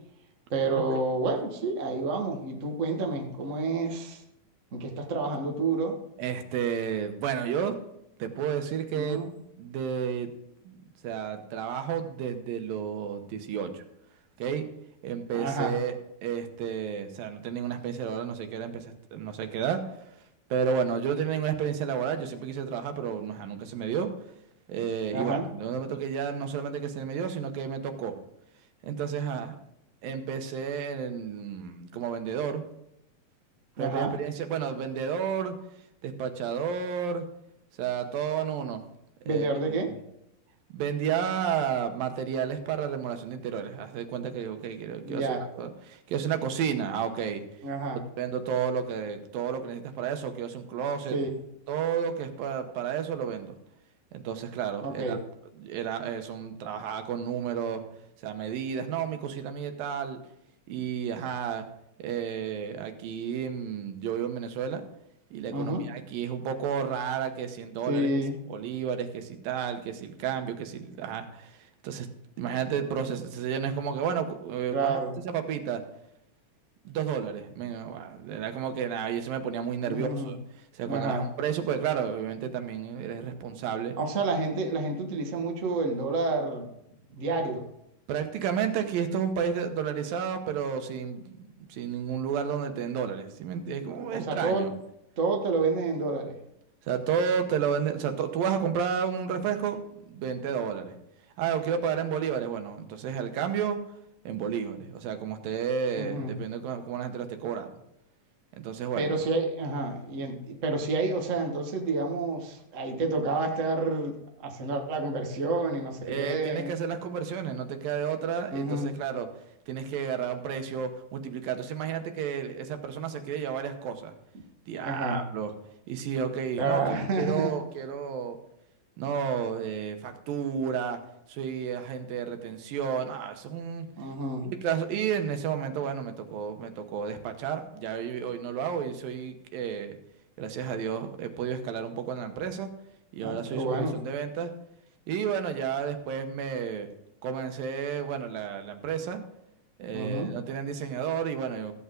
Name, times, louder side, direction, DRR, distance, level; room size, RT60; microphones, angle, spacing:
voice 1, 0.5-4.2 4.7-6.0 8.9-9.3 15.3-15.8 25.1-25.5 33.8-34.1 39.2-39.9 45.0-45.4 47.6-48.0 51.1-51.3 54.8-55.2 65.5-65.9 67.9-68.3 74.7-75.1 79.9-80.3 80.8-81.2 84.0-86.7 87.1-87.7 94.1-94.7 95.2-96.4 105.9-106.4 109.0-114.2 114.4-116.7 118.5-118.9 124.8-125.2 126.6-127.5 134.0-134.5 143.2-144.0 149.9-150.3, right 3 dB, 55° right, 2 dB, 0.8 m, -29 dB
voice 2, 6.2-7.8 8.2-9.2 9.6-10.3 10.7-10.8 11.0-13.8 14.4-14.7 15.0-16.0 16.2-20.2 20.5-24.1 24.7-28.1 28.8-29.6 30.0-32.6 33.8-35.6 36.0-37.3 37.8-38.8 39.3-39.5 40.7-47.4 48.2-51.2 51.7-53.5 54.1-55.2 55.6-57.8 58.2-60.2 60.7-61.7 62.0-64.8 65.3-68.1 68.5-72.1 72.4-74.9 75.2-75.8 76.9-80.4 80.7-84.0 88.1-91.2 91.7-94.7 96.9-99.8 100.1-100.9 101.4-103.8 104.2-107.7 108.6-109.2 116.0-119.3 119.7-124.1 124.7-125.5 125.9-128.4 129.0-131.0 131.3-133.9 134.4-140.0 140.4-142.7 143.1-144.5 145.1-146.9 147.2-149.2 149.8-151.7, right 7 dB, 85° right, 7 dB, 2.8 m, -31 dB
15.0 x 8.2 x 3.8 m, 0.80 s
omnidirectional pair, 4.0 m